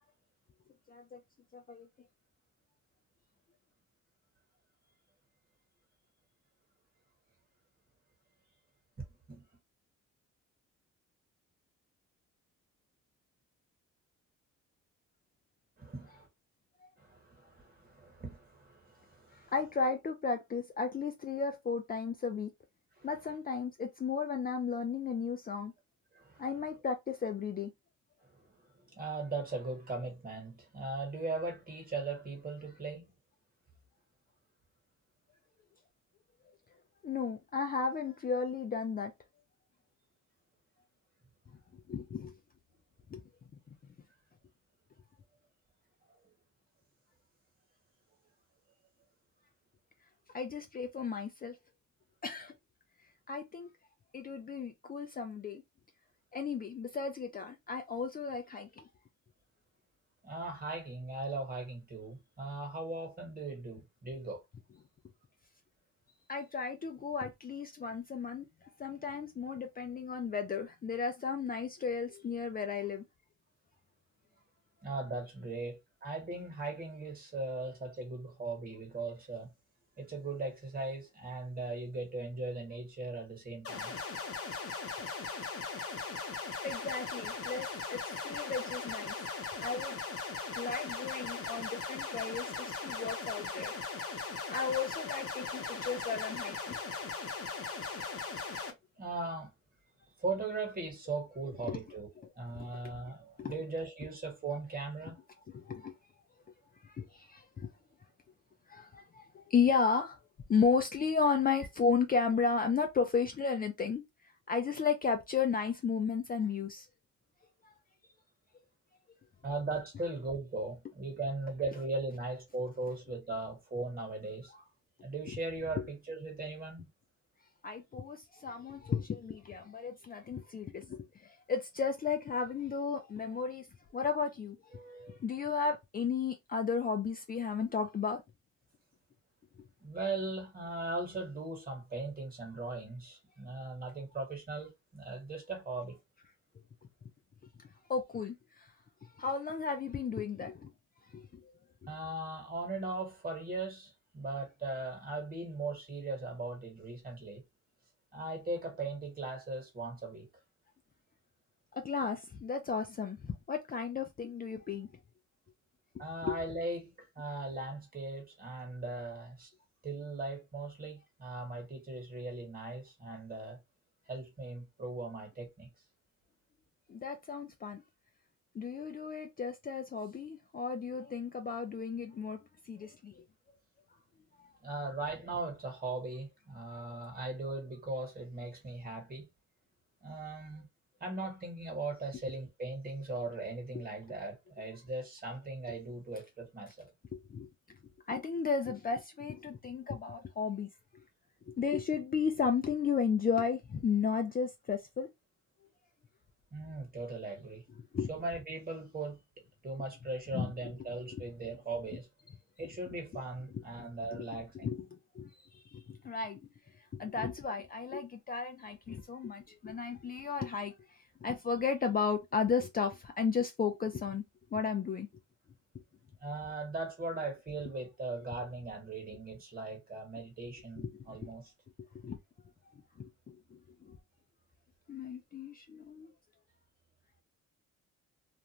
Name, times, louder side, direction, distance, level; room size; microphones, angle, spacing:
voice 1, 0.9-1.2 1.5-1.9 19.3-22.5 23.0-25.7 26.4-27.7 37.0-39.1 41.9-42.4 43.1-43.2 50.3-51.6 52.2-52.5 53.3-53.7 54.1-55.6 56.3-58.8 66.3-68.4 68.8-73.0 86.6-89.2 89.6-90.0 90.6-93.8 94.5-97.0 101.6-101.8 102.5-102.7 103.4-103.5 105.5-105.9 106.8-107.7 108.7-110.2 110.5-114.0 114.5-116.9 125.8-125.9 127.6-133.7 133.9-134.8 135.2-138.2 147.9-148.7 149.2-150.7 151.1-151.5 161.7-164.9 166.2-166.4 176.9-177.8 178.5-182.4 182.7-183.2 184.4-184.5 197.1-197.5 198.1-200.7 201.5-205.1 207.9-208.1 210.3-210.5 211.1-211.2 213.5-213.6 214.1-214.3 214.6-214.8 215.2-216.4 216.9-220.7 221.2-224.2 224.5-225.1 230.8-230.9 232.0-232.2 233.0-234.0 234.9-236.1, left 5 dB, 30° left, 0.4 m, -34 dB
voice 2, 15.8-16.3 17.0-19.5 23.0-23.1 26.1-26.5 28.2-33.1 60.2-64.4 74.8-79.5 80.0-83.9 94.3-94.4 99.0-99.5 100.2-105.2 119.4-124.5 125.0-126.9 134.7-135.2 139.8-146.0 151.9-157.4 158.1-160.3 166.0-169.5 169.8-173.6 174.1-175.7 184.6-189.3 190.0-190.6 191.0-196.9 206.5-207.6 208.1-209.2 209.6-212.1 212.6-214.8 226.2-231.5, right 2 dB, 30° right, 1.4 m, -39 dB
sound 1, 83.6-98.7, left 4 dB, 50° left, 0.9 m, -39 dB
2.5 x 2.1 x 2.8 m
cardioid pair, 90°, 30 cm